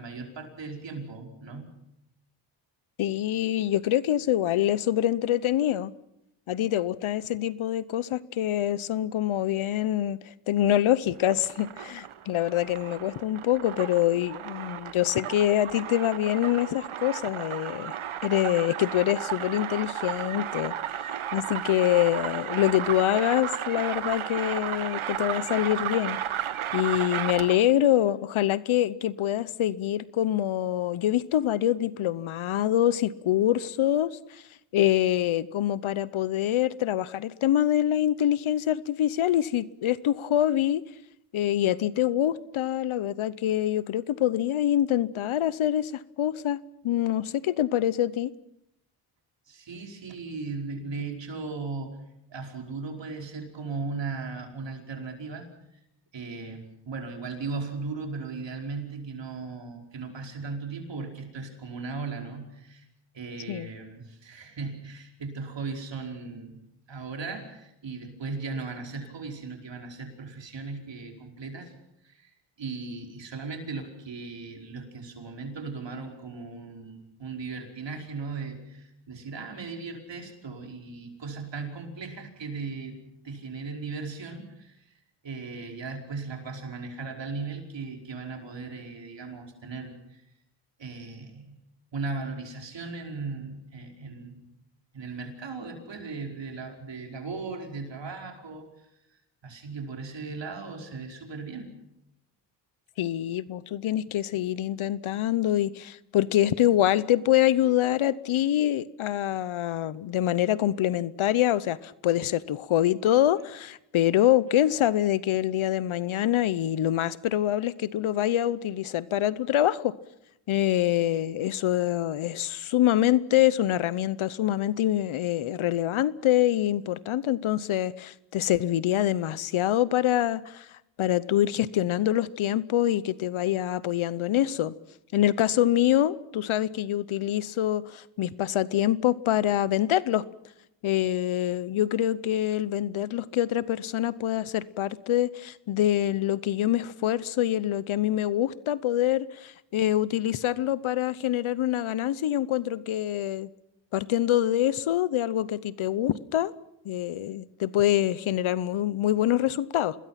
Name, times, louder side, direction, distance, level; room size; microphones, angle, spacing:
voice 1, 0.0-1.7 49.5-52.0 52.3-55.5 55.7-55.8 56.1-62.8 63.1-66.6 66.9-71.7 72.0-72.3 72.6-83.0 83.2-84.9 85.2-90.2 90.8-91.6 91.9-94.4 94.9-98.7 99.4-101.7, right 4 dB, 60° right, 5.2 m, -37 dB
voice 2, 3.0-5.9 6.5-17.9 18.2-20.7 21.0-26.2 26.7-34.4 34.7-40.8 41.3-48.3 63.5-63.7 103.0-119.9 120.5-130.7 131.0-134.7 135.1-140.2 140.8-153.5 153.9-156.5 156.8-160.0, left 12 dB, 75° left, 0.9 m, -25 dB
sound 1, 11.1-27.7, right 10 dB, 75° right, 1.3 m, -34 dB
26.5 x 20.5 x 5.9 m
cardioid pair, 65°, 49 cm